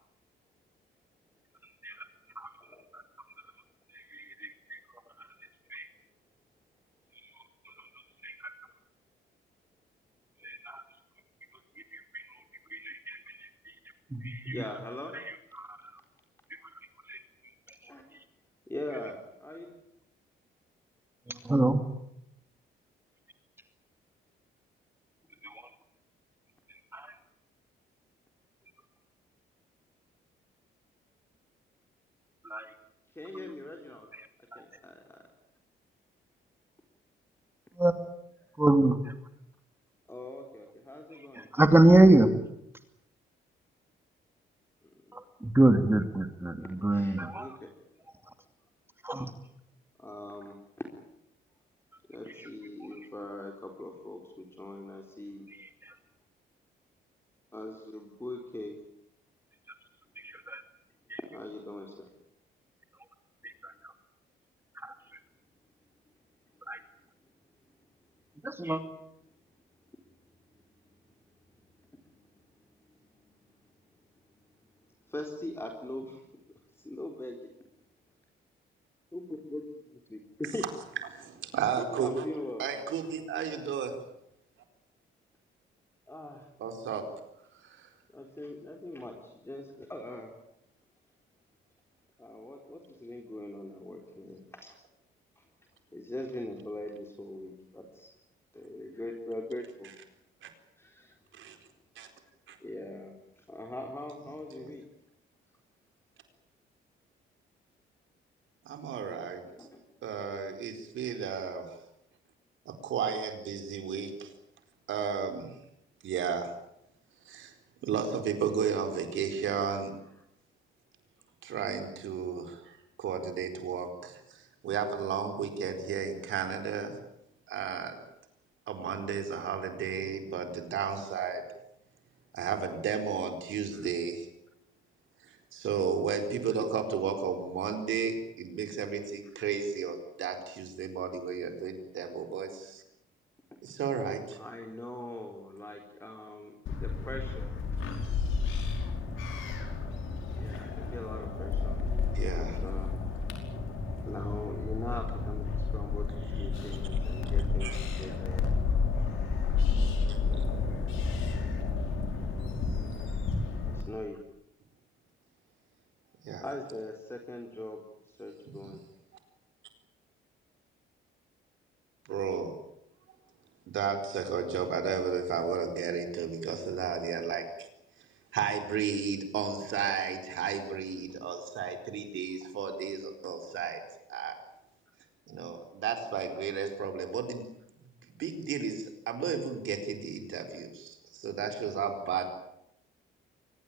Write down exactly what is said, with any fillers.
Yeah, hello? Yeah, I Hello. can you hear me, Reginald? I can. I, I, Good. oh, okay, okay. How's it going? I can hear you. Good, good, good, good. I'm going now. Okay. Um, let's see if uh, a couple of folks will join. I see Azubuike. How you doing, sir? That's not. Festy at no, no begging. Who promoted this week? Ah, I'm cool. doing well. Alright, cool. How you doing? Ah, What's up? nothing, nothing much. Just uh, uh, what what is been going on at work here? It's just been a polite this whole week, but uh, we're great. We're grateful. Yeah. Uh, how how how was your week? I'm alright. Uh, it's been a, a quiet, busy week. Um, yeah, lots of people going on vacation, trying to coordinate work. We have a long weekend here in Canada. Uh, on Monday is a holiday, but the downside, I have a demo on Tuesday. So when people don't come to work on Monday, it makes everything crazy on that Tuesday morning when you're doing the demo, but it's, it's all right. I know, like um, the pressure. Yeah, there's a lot of pressure. Yeah. Uh, now you now have to kind of scramble to do things and get things together. It's not easy. Yeah. How's the second job search going? Bro, that second job, I don't even know if I want to get into because now they're like hybrid, on site, hybrid, on site, three days, four days on site. Uh, you know, that's my greatest problem. But the big deal is I'm not even getting the interviews. So that shows how bad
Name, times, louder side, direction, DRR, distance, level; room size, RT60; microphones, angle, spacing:
voice 1, 4.1-4.8 5.7-5.9 8.2-8.5 10.4-10.8 11.9-12.2 12.7-13.5 14.1-14.6 15.6-15.8 17.1-17.2 21.4-21.8 25.4-25.5 26.9-27.1 32.5-32.7 34.5-34.6 37.8-37.9 38.6-39.1 41.5-42.3 45.1-47.5 49.0-49.3 60.2-60.6 61.1-61.2 63.4-63.7 64.8-64.9 66.7-66.8 68.4-68.8, right 1 dB, 10° right, 8 dB, 2.5 m, -25 dB
voice 2, 14.5-15.2 17.8-18.0 18.7-19.8 21.4-21.5 33.1-34.1 34.5-35.3 40.1-41.5 44.8-45.2 46.6-47.7 50.0-50.9 52.0-55.5 57.5-58.8 61.2-62.1 72.2-72.4 72.7-73.7 74.3-74.4 75.0-76.3 76.7-77.5 79.1-80.6 82.0-82.6 86.1-86.5 88.1-90.3 92.2-94.7 95.4-95.5 95.9-98.1 98.5-99.9 100.8-101.2 102.6-104.8 109.6-109.9 133.7-133.9 144.4-147.6 147.8-148.1 150.3-153.0 154.0-158.4 160.2-160.5 163.6-164.2 166.4-168.8, left 1 dB, 10° left, 3 dB, 4.1 m, -42 dB
voice 3, 81.1-82.2 82.6-84.0 86.6-87.1 87.6-87.9 100.4-100.5 101.3-101.6 102.0-102.1 102.5-102.6 104.6-104.7 108.6-109.4 110.0-111.7 112.7-114.3 114.9-115.5 116.0-116.5 117.3-117.5 117.8-119.9 121.4-127.0 127.5-128.0 128.7-131.4 132.3-134.2 135.3-142.8 143.6-144.4 152.1-152.6 157.6-157.8 160.1-160.4 166.2-166.4 168.6-168.7 172.0-172.5 173.7-177.7 178.3-183.8 184.1-184.4 185.3-187.5 188.2-192.3, right 7 dB, 75° right, 6 dB, 4.4 m, -33 dB
sound 1, 146.7-163.8, left 5 dB, 85° left, 5.4 m, -31 dB
24.5 x 20.0 x 9.0 m, 0.78 s
cardioid pair, 90°, 20 cm